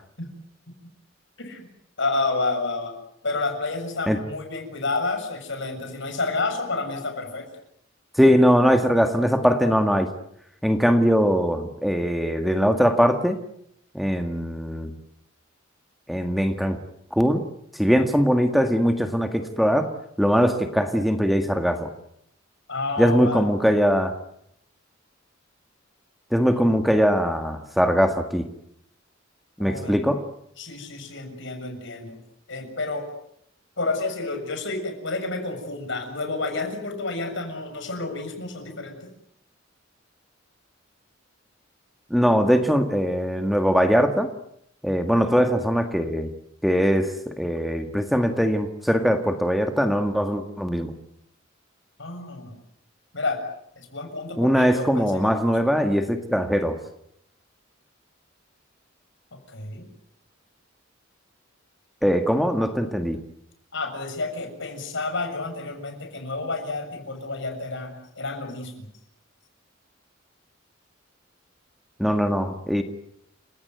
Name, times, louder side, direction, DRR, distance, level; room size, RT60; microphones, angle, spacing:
voice 1, 2.0-3.0 3.2-7.5 22.7-23.4 26.6-26.7 29.6-30.0 30.6-32.2 32.5-33.1 33.8-39.1 52.0-52.6 53.1-53.4 53.8-55.5 59.3-59.9 63.7-68.9, left 3 dB, 65° left, 6 dB, 6.9 m, -30 dB
voice 2, 8.2-10.1 10.6-13.4 13.9-14.9 16.1-16.8 17.1-17.4 17.7-19.9 20.2-21.9 23.0-24.1 26.3-28.5 29.6-30.2 42.1-44.3 44.8-46.3 46.6-50.9 54.4-56.8 62.0-63.2 72.0-72.8, equal, ahead, 6 dB, 1.8 m, -21 dB
29.5 x 17.5 x 9.4 m, 0.73 s
head